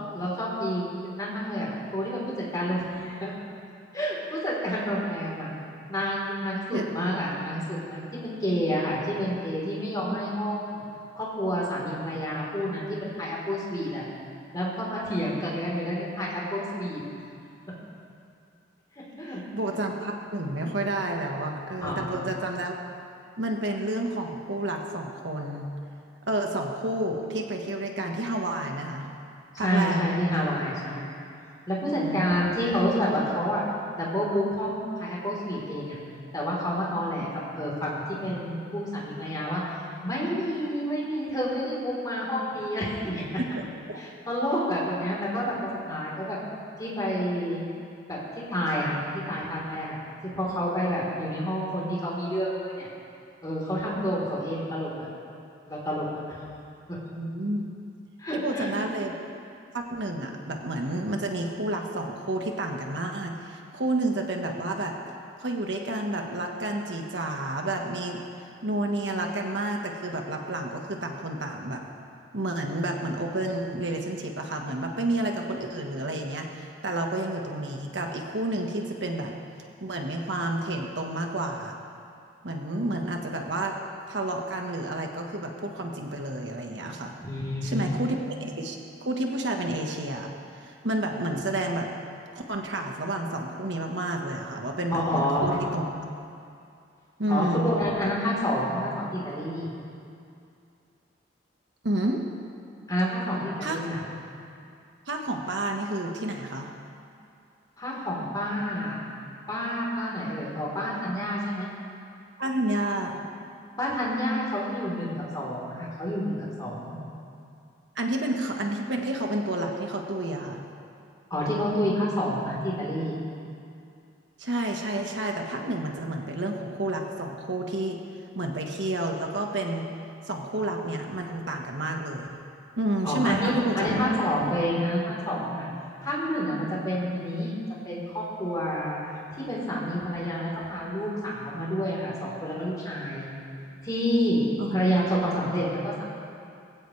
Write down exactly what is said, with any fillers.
เราชอบมีนั่นมากเลยอะตัวที่เป็นผู้จัดการโรง ผู้จัดการโรงแรมอะนางนางสุดมากอะนางสุดนางที่เป็นเกย์อะค่ะที่เป็นเกย์ที่ไม่ยอมให้ห้องครอบครัวสามีภรรยาคู่นั้นที่เป็น Pineapple Suite อะแล้วก็มาเถียงกันเลยในเรื่อง Pineapple Suite โบจำภาคหนึ่งไม่ค่อยได้แล้วอะเอออ๋อแต่โบจะจำได้มันเป็นเรื่องของคู่รักสองคนเออสองคู่ที่ไปเที่ยวด้วยกันที่ฮาวายนะคะภาใช่คแรกใช่ที่ฮาวายใช่แล้วผู้จัดการที่เขาแบบว่าเขาอะดับเบิลบุ๊กห้อง Pineapple Suite เองอะแต่ว่าเขามาตอแหลกับเออฝั่งที่เป็นคู่สามีภรรยาว่าไม่มีไม่มีเธอไม่ได้บุ๊กมาห้องนี้อะไรอย่างเงี้ยตลกแบบเนี้ยแล้วก็แบบสุดท้ายก็แบบที่ไปแบบที่ตายอะที่ตายภาคแรกอะที่พอเขาไปแบบอยู่ในห้องคนที่เขามีเรื่องด้วยเนี่ยเออเขาทำตัวของเขาเองตลกอะเราตลกอะ อืมที่โบจำได้เลยภาคหนึ่งอ่ะแบบเหมือนมันจะมีคู่รักสองคู่ที่ต่างกันมากคู่หนึ่งจะเป็นแบบว่าแบบพออยู่ด้วยกันแบบรักกันจีจ๋าแบบมีนัวเนียรักกันมากแต่คือแบบรับหลังก็คือต่างคนต่างแบบเหมือนแบบเหมือน open relationship อะค่ะเหมือนแบบไม่มีอะไรกับคนอื่นหรืออะไรอย่างเงี้ยแต่เราก็ยังอยู่ตรงนี้กับอีกคู่หนึ่งที่จะเป็นแบบเหมือนมีความเห็นตรงมากกว่าเหมือนเหมือนอาจจะแบบว่าทะเลาะกันหรืออะไรก็คือแบบพูดความจริงไปเลยอะไรอย่างเงี้ยค่ะ อืใช่ไหมคู่ที่เป็นเอม เชคู่ที่ผู้ชายเป็นเอเชียมันแบบเหมือนแสดงแบบคอนทราสต์ระหว่างสองคู่นี้มากๆเลยอะค่ะว่าเป็นอ๋อแบบเหมือนคู่ที่ตรงอือ๋อมคือพวกนั้นอันนั้นภาคสองภาคสองที่อิตาลีอืมอันนั้นภาคสองที่อิตาภาคลีค่ะภาคของป้านี่คือที่ไหนคะภาคของป้าป้าป้าไหนเอ่ยอ๋อป้าธัญญาใช่ไหม ป้าธัญญาป้าธัญญาเขาอยู่หนึ่งกับสองค่ะเขาอยู่หนึ่งกับสองอันที่เป็นเขาอันที่เป็นที่เขาเป็นตัวหลักที่เขาตุยอะค่ะอ๋อที่เขาตุยภาคสองนะที่อิตาลีใช่ใช่ใช่แต่ภาคหนึ่งมันจะเหมือนเป็นเรื่องของคู่รักสองคู่ที่เหมือนไปเที่ยวแล้วก็เป็นสองคู่รักเนี้ยมันต่างกันมากเลยอืมใช่ไหมอ๋ออันนี้ถ้าที่คุณอันนี้ภาคจำได้สองเองนะภาคสองค่ะภาคหนึ่งอ่ะมันจะเป็นอันนี้จะเป็นครอบครัวที่เป็นสามีภรรยาแล้วก็พาลูกสาวมาด้วยอะค่ะสองคนแล้วก็ลูกชายที่อ๋อภรรยาประสบความสำเร็จแล้วก็สามี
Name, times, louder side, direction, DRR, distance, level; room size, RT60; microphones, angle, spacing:
voice 1, 0.1-0.9 1.1-3.3 3.9-5.5 5.9-10.8 11.2-14.0 14.5-17.0 19.2-19.4 21.8-22.2 29.5-31.2 31.7-33.6 33.9-36.0 36.3-37.3 37.6-43.2 44.0-46.4 46.8-47.6 48.1-48.2 48.5-49.0 49.3-50.0 50.3-52.9 53.4-55.1 55.7-56.4 56.9-57.0 58.2-58.7 87.2-87.9 94.9-95.6 97.3-99.7 102.9-104.0 107.8-109.0 109.5-111.7 113.8-117.0 121.3-123.1 133.0-135.7 136.0-139.0 139.4-143.3 143.8-144.4 144.7-146.0, equal, 20° left, -5 dB, 3.8 m, -29 dB
voice 2, 19.5-22.7 23.4-25.7 26.3-29.1 29.6-30.0 32.0-32.2 43.4-44.0 57.2-57.7 58.3-59.2 59.7-64.9 65.4-68.2 68.6-71.8 72.3-79.3 79.8-81.7 82.4-83.7 84.1-87.1 87.6-90.3 90.6-91.9 92.3-95.8 97.2-97.7 101.8-102.2 103.6-103.8 105.1-106.7 112.4-113.2 117.9-120.6 124.4-128.0 128.3-129.9 130.2-132.4 132.8-134.0 144.6-144.8, right 1 dB, 75° right, 2 dB, 1.4 m, -30 dB
21.5 x 15.5 x 3.3 m, 2.5 s
head